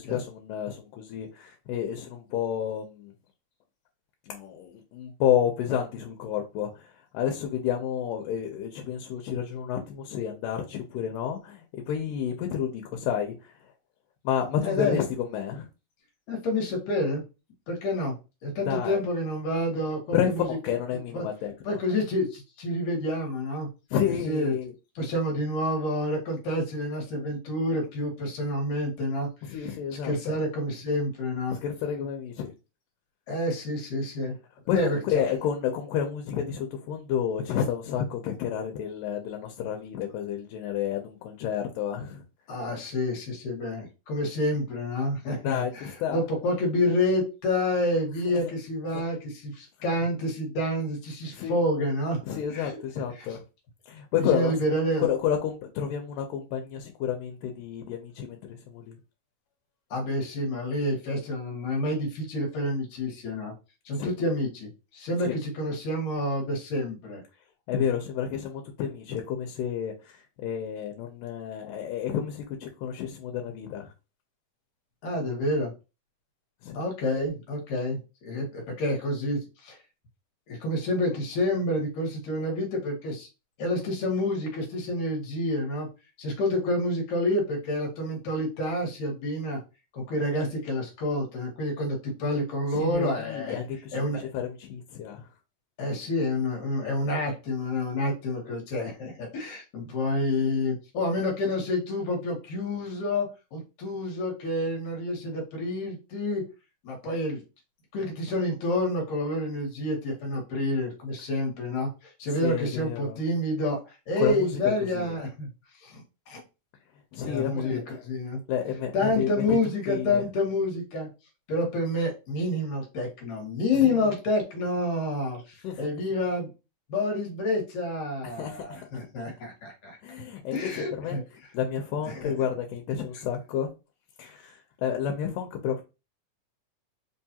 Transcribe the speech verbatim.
sono son così e, e sono un po', un po' pesanti sul corpo. Adesso vediamo, eh, ci penso, ci ragiono un attimo se andarci oppure no, e poi, poi te lo dico, sai? Ma, ma tu Eh dai, verresti con me? eh, fammi sapere, perché no? È tanto Dai, tempo che non vado a però qualche info, ok, musica. non è Poi, minima poi techno. così ci, ci- ci rivediamo, no? Così Sì, possiamo di nuovo raccontarci le nostre avventure più personalmente, no? sì, sì, esatto. Scherzare come sempre, no? Scherzare come amici. Eh sì, sì, sì. Poi Beh, comunque cioè, eh, con, con quella musica di sottofondo ci sta un sacco a chiacchierare del- della nostra vita e cose del genere ad un concerto. ah sì, sì, sì, beh, come sempre, no? Dai, ci sta. Dopo qualche birretta e via che si va, che si s canta, si danza, ci si Sì, sfoga, no? sì, esatto, esatto. Poi con la, Bisogna nos- con liberare. la- con la comp- troviamo una compagnia sicuramente di, di amici mentre siamo lì. Ah beh sì, ma lì ai festival non è mai difficile fare amicizia, no? Son Sì, tutti amici. Sembra sì, che ci conosciamo da sempre. è vero, sembra che siamo tutti amici, è come se, eh, non, eh, è, è come se ci conoscessimo da una vita. Ah davvero? Sì. Okay, okay. E e perché così e come sempre ti sembra di conoscerti da una vita perché s è la stessa musica, stessa energia, no, se ascolti quella musica lì è perché la tua mentalità si abbina con quei ragazzi che l'ascoltano e quindi quando ti parli con Sì, e loro quindi è è anche più è un semplice fare amicizia. eh sì, è un un è un attimo, no, un attimo che cioè non puoi o a meno che non sei tu proprio chiuso, ottuso, che non riesci ad aprirti, ma poi il quelli che ti sono intorno con la loro energia ti fanno aprire come sempre, no, se Sì, vedono che è sei un po' vero. timido: Con la "Ehi musica è così. sveglia!" E Sì, la la musica è musica, così, no? le- me- mette, Tanta mette musica, tutti... tanta musica, però per me minimal techno, minimal techno! Evviva Boris Brejcha! E invece per me la mia funk, guarda che mi piace un sacco. La, la mia funk proprio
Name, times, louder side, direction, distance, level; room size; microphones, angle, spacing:
voice 1, 0.1-3.1 4.3-13.7 14.2-15.7 18.7-19.0 20.1-21.8 23.9-24.7 29.4-30.4 31.5-32.5 34.7-42.3 45.4-46.2 48.2-48.3 48.9-49.0 49.8-49.9 51.3-51.6 52.2-53.4 53.9-54.6 55.0-59.0 64.0-64.1 65.2-65.4 67.7-73.9 76.6-76.8 92.7-95.3 112.3-113.2 114.2-115.2 117.1-118.0 118.5-119.6 119.9-120.3 123.7-124.1 125.6-125.9 128.2-128.9 130.0-131.2 131.5-133.7 134.2-135.8, left 8 dB, 90° left, 2.2 m, -30 dB
voice 2, 14.6-15.0 16.3-17.2 17.7-18.1 18.4-20.4 21.1-21.3 21.7-23.7 24.2-24.5 25.0-29.6 30.0-31.6 33.3-34.4 34.7-35.3 42.5-52.8 53.2-53.3 54.2-55.1 59.9-63.5 63.9-67.2 75.0-75.7 76.7-79.8 80.5-83.3 83.6-85.9 86.2-89.6 89.9-93.6 93.9-94.3 95.8-106.4 106.8-107.4 107.9-111.9 112.2-113.8 114.1-115.5 115.8-116.4 117.2-118.4 118.9-121.1 121.5-126.5 126.9-130.0 130.5-131.2 132.1-132.3, left 1 dB, 70° left, 2.3 m, -28 dB
4.9 x 2.3 x 2.7 m
omnidirectional pair, 3.7 m